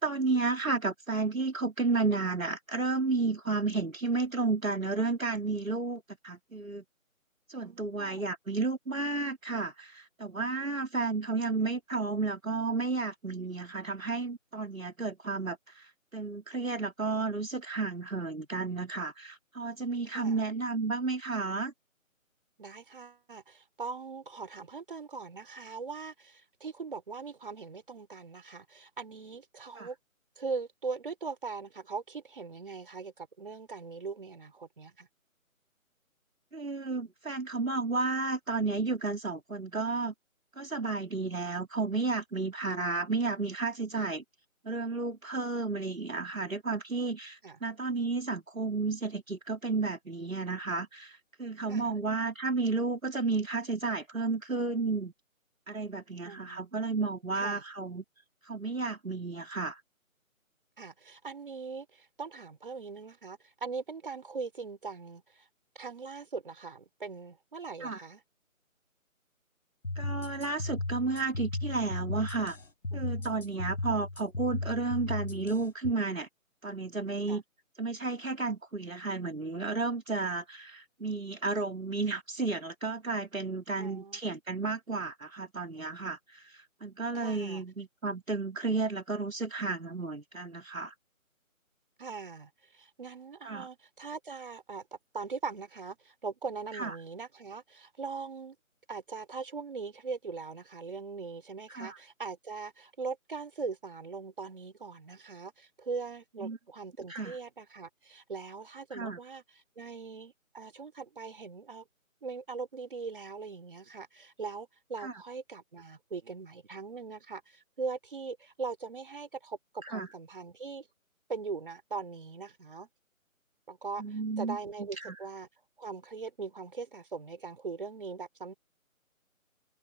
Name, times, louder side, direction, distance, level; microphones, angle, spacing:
voice 1, 0.0-6.8 7.5-15.6 16.1-21.7 29.8-29.9 36.5-40.1 40.6-44.2 44.7-55.1 55.7-58.0 58.5-59.8 67.8-68.0 70.0-72.6 72.9-76.3 76.6-77.4 77.8-86.2 86.8-90.9 93.4-93.7 96.8-96.9 101.7-102.0 106.4-106.6 107.1-107.4 108.9-109.2 115.0-115.1 119.9-120.1 124.0-124.6 125.0-125.2, right 3 dB, 70° right, 4.0 m, -32 dB
voice 2, 7.6-8.3 20.1-20.4 22.6-30.0 30.4-35.1 47.4-47.6 51.7-51.9 56.2-56.7 57.3-57.6 60.8-65.4 65.7-68.2 72.9-73.5 77.2-77.4 83.8-84.2 87.1-87.6 92.0-94.8 95.1-98.5 98.9-111.8 112.2-120.9 121.3-122.9 123.7-125.5 125.8-128.5, right 4 dB, 40° right, 5.0 m, -41 dB
sound 1, 69.8-75.9, left 2 dB, 65° left, 8.0 m, -36 dB
figure-of-eight pair, 160°, 41 cm